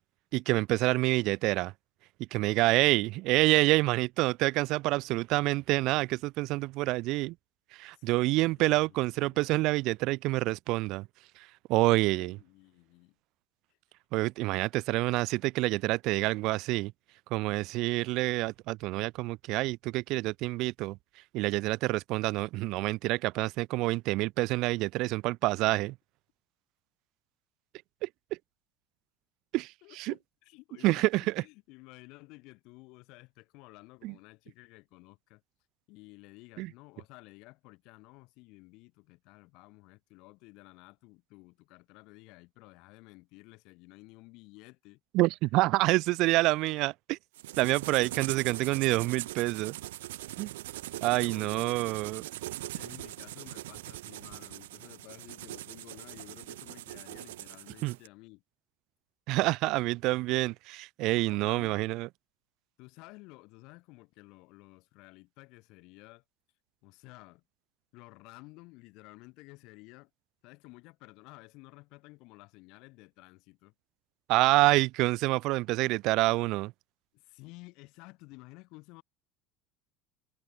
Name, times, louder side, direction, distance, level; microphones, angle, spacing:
voice 1, 0.3-1.7 2.3-7.3 7.7-11.1 11.7-12.4 14.1-16.9 17.3-21.0 21.3-25.9 28.0-28.1 29.5-29.7 30.0-30.1 30.8-31.3 34.0-34.1 36.6-36.7 45.1-47.2 47.6-49.8 50.4-50.5 51.0-52.3 57.8-57.9 59.3-60.5 60.8-62.1 74.3-76.7, right 20 dB, 65° right, 0.5 m, -27 dB
voice 2, 7.9-9.6 12.2-13.2 29.8-35.4 35.9-45.0 48.1-48.8 51.0-51.8 52.7-58.4 60.3-60.4 61.1-61.8 62.8-66.2 66.8-67.4 67.9-70.1 70.4-73.7 77.1-79.0, left 24 dB, 65° left, 7.6 m, -53 dB
sound 1, 47.4-58.1, right 16 dB, 85° right, 2.6 m, -41 dB
supercardioid pair, 90°, 0 cm